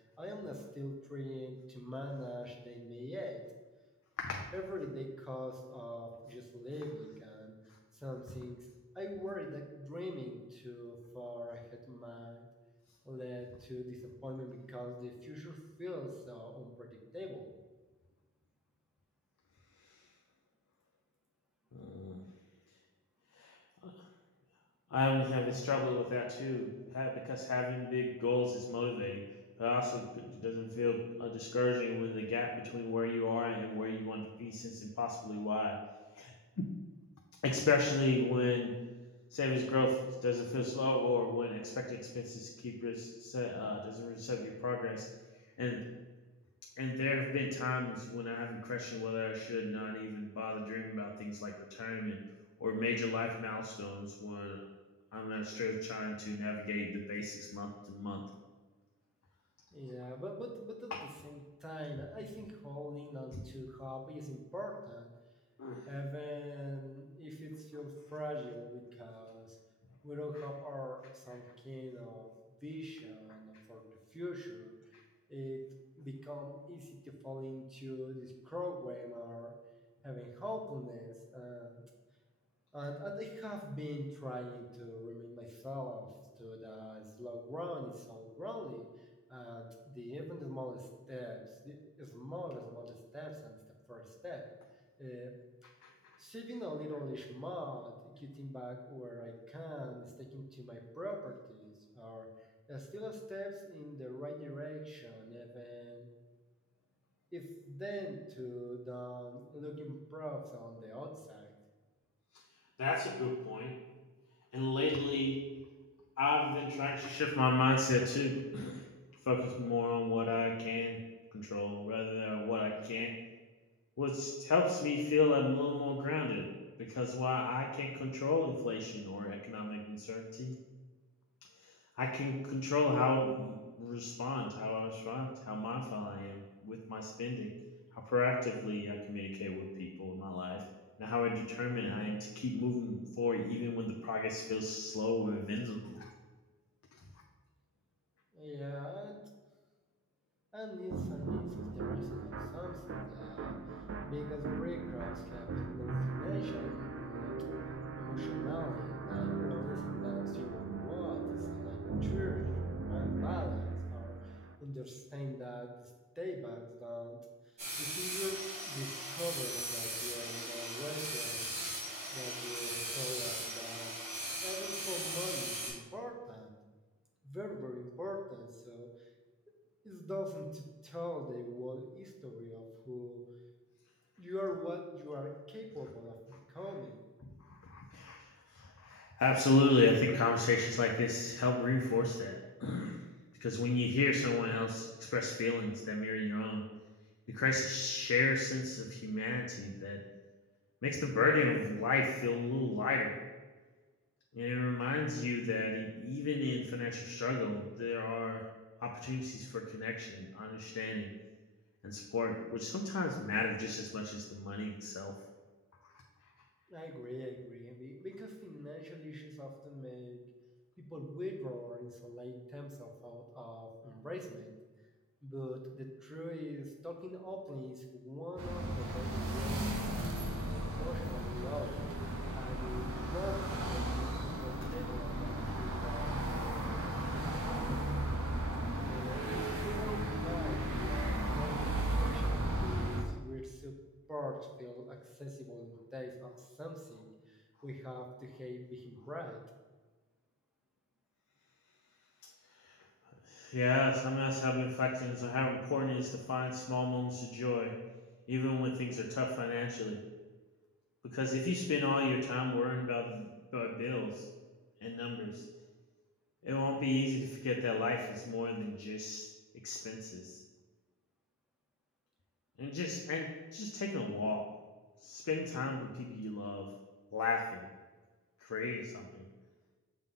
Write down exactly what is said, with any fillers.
I am still trying to manage the N B A. Everyday cost of just living and some things I worry that dreaming too far ahead might lead to disappointment because the future feels so unpredictable. I have struggled with that too, ha- because having big goals is motivating, but also doesn't feel uh, discouraging when the gap between where you are and where you want to be seems impossibly wide. Especially when savings growth doesn't feel slow, or when expected expenses keep ris- set, uh, doesn't really set your progress. And and there have been times when I haven't questioned whether I should not even bother dreaming about things like retirement or major life milestones when I'm not still trying to navigate the basics month to month. Yeah, but but but at the same time, I think holding on to hope is important, even if it feels fragile, because we don't have our some kind of vision for the future. It become easy to fall into this program or having hopelessness, and and, and I have been trying to remind myself to the slow ground is so lonely, and the even the smallest steps, the small small steps, and the first step. Uh, Saving a little each month, cutting back where I can, sticking to my properties, are uh, still steps in the right direction, even if then to don't look improve on the outside. That's a good point. And lately, I've been trying to shift my mindset to focus more on what I can control rather than what I can't, which helps me feel a little more grounded. Because while I can't control inflation or economic uncertainty, I can control how m- respond, how I respond, how mindful I am with my spending, how proactively I communicate with people in my life, and how determined I am to keep moving forward even when the progress feels slow or invincible. Yeah, and And this and this is the reason of something. The biggest breakthroughs happen non-financially, not emotionally, like realizing that your worth is not true, your bank balance, or understand that the staybacks don't define your discovery that you are more resilient, that you soul and that even for money is important, very very important. So it doesn't tell the whole history of who you are, what you are capable of becoming. Absolutely. I think conversations like this help reinforce that. Because when you hear someone else express feelings that mirror your own, it creates a shared sense of humanity that makes the burden of life feel a little lighter. And it reminds you that e- even in financial struggle, there are opportunities for connection, understanding, and support, which sometimes matter just as much as the money itself. I agree, I agree. Be- Because financial issues often make people withdraw or isolate themselves out of embracement. But the truth is, talking openly is one of the best ways to manage emotional load, and it won't make you uncomfortable about it, but uh, it will help you approach situation with where support feel accessible in days of something we have to hate being right. Yeah, some else have been reflecting on how important it is to find small moments of joy, even when things are tough financially. Because if you spend all your time worrying about, about bills and numbers, it won't be easy to forget that life is more than just expenses. And just and just taking a walk, spending time with people you love, laughing, creating something.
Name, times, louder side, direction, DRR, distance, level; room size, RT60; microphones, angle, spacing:
voice 1, 0.2-3.4 4.5-7.6 7.9-8.7 8.9-12.5 13.0-17.5 59.7-65.1 65.9-69.6 70.0-72.3 72.6-73.8 74.1-74.7 75.3-75.6 76.0-79.5 80.0-81.8 82.7-86.1 86.4-93.6 93.9-94.5 95.0-95.3 95.6-95.7 96.2-102.3 102.7-106.1 107.3-111.5 148.3-149.2 150.5-153.6 154.0-157.4 158.0-164.3 164.6-165.9 166.2-167.2 167.8-171.5 172.1-173.9 174.4-176.5 177.2-179.1 179.8-183.2 184.2-187.0 216.7-220.2 220.8-224.5 225.2-231.8 232.3-238.0 238.8-243.8 244.1-249.4, left 1 dB, 5° right, 1 dB, 0.6 m, -44 dB
voice 2, 4.2-4.5 21.7-22.2 23.4-23.9 24.9-29.2 29.6-35.8 36.1-36.7 37.4-38.7 39.3-45.1 45.6-45.8 46.8-52.2 52.6-54.6 55.1-58.2 65.6-65.9 95.8-95.9 112.8-113.8 114.5-115.4 116.2-118.8 119.3-121.0 121.3-123.1 124.0-126.5 126.8-130.6 131.6-137.5 137.9-140.6 141.0-146.1 187.5-193.0 193.4-196.6 197.3-200.0 200.8-203.2 204.3-208.4 208.8-211.1 211.8-215.1 234.6-234.7 252.6-252.8 253.2-257.7 258.3-260.0 261.0-264.3 264.8-265.5 266.4-269.3 269.6-270.4 272.6-274.4 275.0-276.7 277.1-277.7 278.4-279.2, left 3 dB, 85° left, 1 dB, 0.5 m, -34 dB
sound 1, 150.9-164.6, right 4 dB, 60° right, 0.3 m, -39 dB
sound 2, 167.6-175.7, right 1 dB, 30° right, 1.7 m, -39 dB
Traffic os Euston Station at traffic lights Normalised, 228.4-243.0, right 1 dB, 85° right, 0.8 m, -35 dB
6.9 x 3.7 x 3.7 m, 1.3 s
head